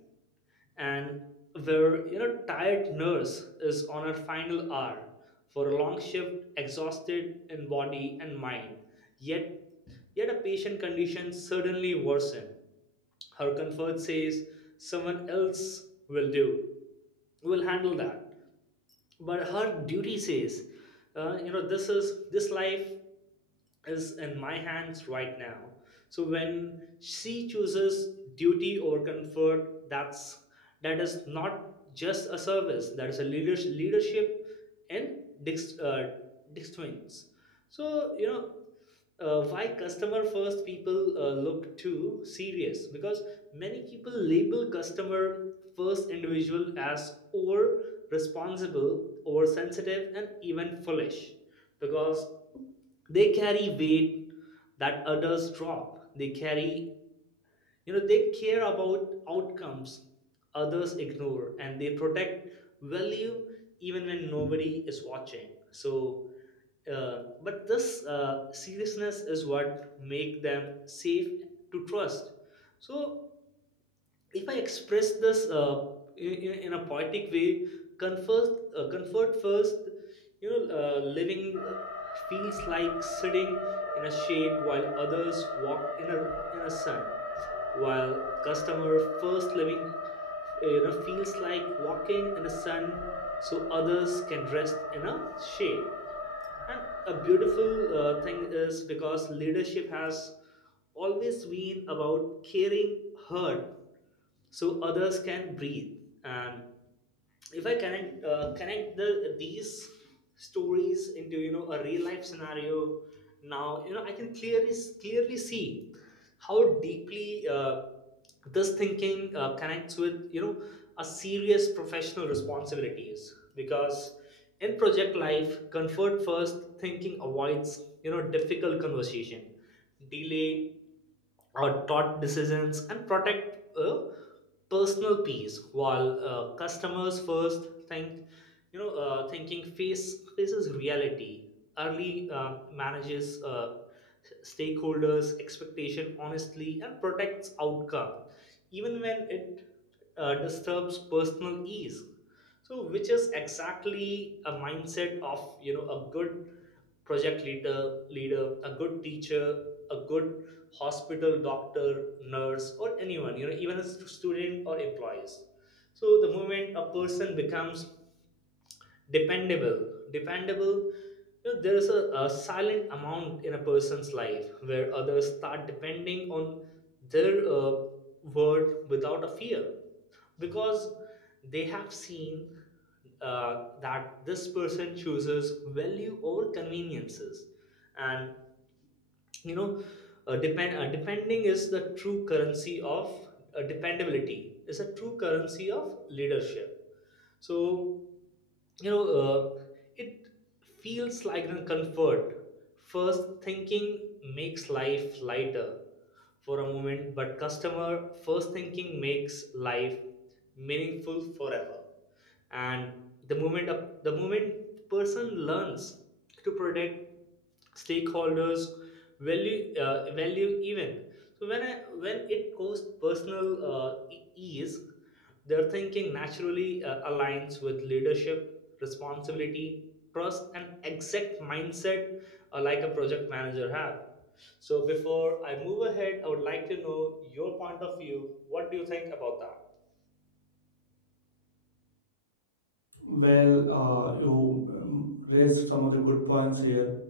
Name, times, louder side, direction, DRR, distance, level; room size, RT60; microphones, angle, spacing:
voice 1, 0.8-1.1 1.5-5.0 5.6-6.3 6.6-8.8 9.2-9.5 9.9-12.5 13.3-14.4 14.8-15.8 16.1-16.6 17.4-18.2 19.2-20.9 21.1-22.9 23.8-25.7 26.1-26.7 27.0-28.1 28.4-31.6 32.0-34.3 34.9-35.1 35.4-36.1 36.5-37.2 37.8-38.5 39.2-45.4 45.8-47.8 48.1-49.0 49.3-51.3 51.8-52.2 52.5-52.6 53.1-54.1 54.8-55.8 56.1-56.8 57.9-60.0 60.5-63.4 63.8-66.2 66.9-69.7 70.0-71.3 71.7-72.2 72.9-73.1 74.3-75.8 76.2-79.9 80.4-81.8 82.1-87.5 87.7-89.9 90.6-93.0 93.4-95.9 96.7-100.3 101.0-103.6 104.5-105.8 106.2-106.6 107.5-110.0 110.4-113.0 113.4-117.8 118.4-127.8 128.0-129.5 130.1-130.7 131.5-133.4 133.7-134.2 134.7-141.4 141.8-143.7 144.4-148.1 148.4-149.4 150.2-152.0 152.7-156.4 157.1-159.6 159.9-160.3 160.7-165.4 166.0-167.9 169.1-171.0 171.4-176.6 177.1-177.8 178.2-179.7 180.4-180.9 181.5-182.5 183.2-187.4 187.9-188.3 189.4-193.2 193.5-196.7 197.5-197.9 198.8-199.4 200.0-200.1 200.8-202.2 202.9-205.7 206.5-210.0 210.6-211.8 212.5-212.9 213.3-214.5 214.9-215.9 216.4-216.9 217.8-221.0 221.4-224.0 224.4-224.8 225.5-228.4 228.8-229.7 230.1-234.0 234.4-239.6, equal, 10° left, 2 dB, 0.4 m, -31 dB
sound 1, 81.5-98.5, left 2 dB, 55° left, 0.7 m, -36 dB
voice 2, 243.0-246.9, left 2 dB, 90° right, 2 dB, 0.4 m, -24 dB
2.4 x 2.1 x 2.7 m, 0.82 s
figure-of-eight pair, 90°, 0 cm